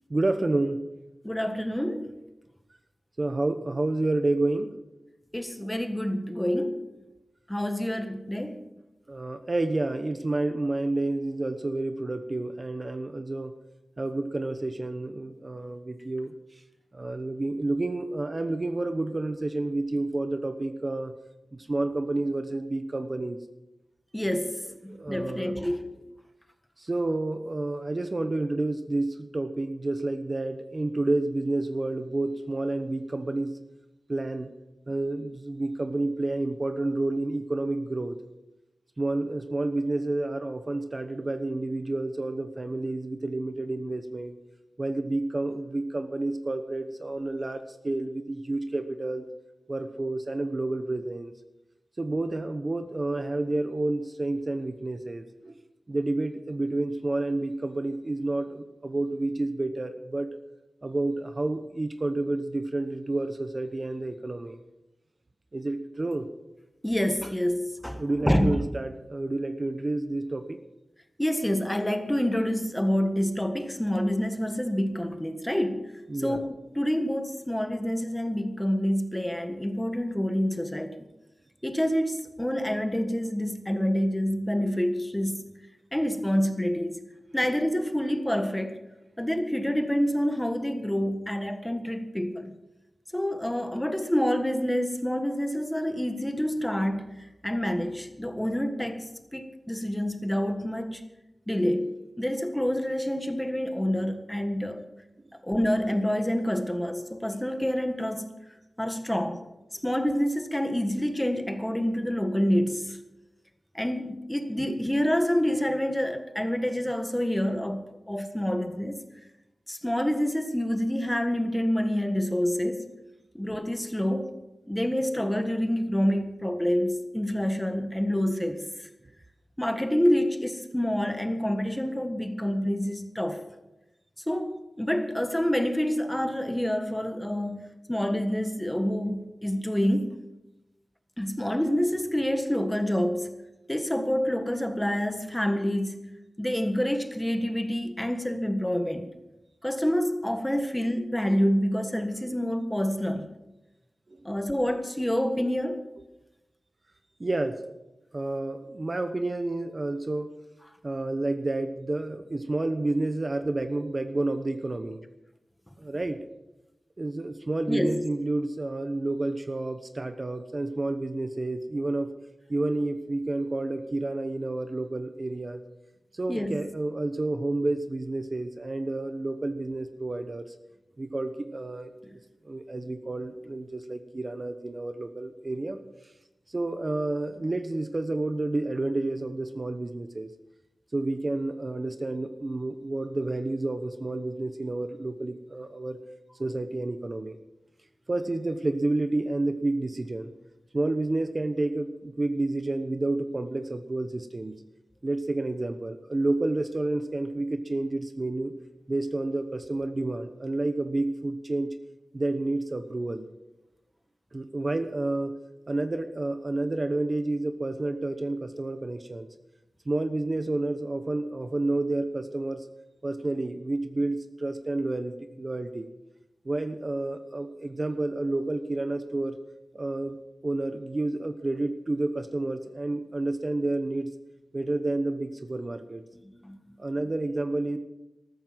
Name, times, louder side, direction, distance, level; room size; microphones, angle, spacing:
voice 1, 0.1-0.9 3.2-4.7 9.1-13.5 14.0-16.3 16.9-21.1 21.7-23.4 24.6-25.5 26.8-33.6 34.1-34.5 34.9-38.2 39.0-44.4 44.8-49.3 49.7-51.3 52.0-55.6 55.9-60.3 60.8-64.6 65.5-66.3 68.0-70.6 76.1-76.4 114.6-114.7 154.1-154.3 157.2-157.7 158.1-160.3 160.8-165.0 165.8-166.2 167.0-172.1 172.5-175.6 176.1-180.4 181.0-185.8 186.5-190.3 190.9-196.0 196.4-197.4 198.1-200.3 200.7-204.6 205.0-208.6 208.9-211.7 212.1-213.3 214.3-215.4 215.7-219.3 219.9-222.7 223.0-225.9 226.4-229.4 229.7-230.2 230.4-234.1 234.5-236.0 236.8-237.8, right 2 dB, 40° right, 1.0 m, -30 dB
voice 2, 1.2-2.2 5.3-6.9 7.5-8.7 24.1-26.0 66.8-68.7 71.2-76.5 76.7-81.0 81.6-85.5 85.9-86.9 87.3-88.8 89.2-92.5 93.1-101.0 101.5-104.8 105.4-108.3 108.8-109.4 109.7-113.0 113.7-119.0 119.7-122.9 123.3-124.3 124.7-128.6 129.6-133.4 134.3-140.1 141.2-143.4 143.7-146.1 146.4-149.1 149.6-153.3 154.2-155.9 167.7-168.0 176.3-176.7 236.1-236.6, equal, 10° left, 1.5 m, -27 dB
14.0 x 14.0 x 5.9 m
wide cardioid pair, 95°, 0 cm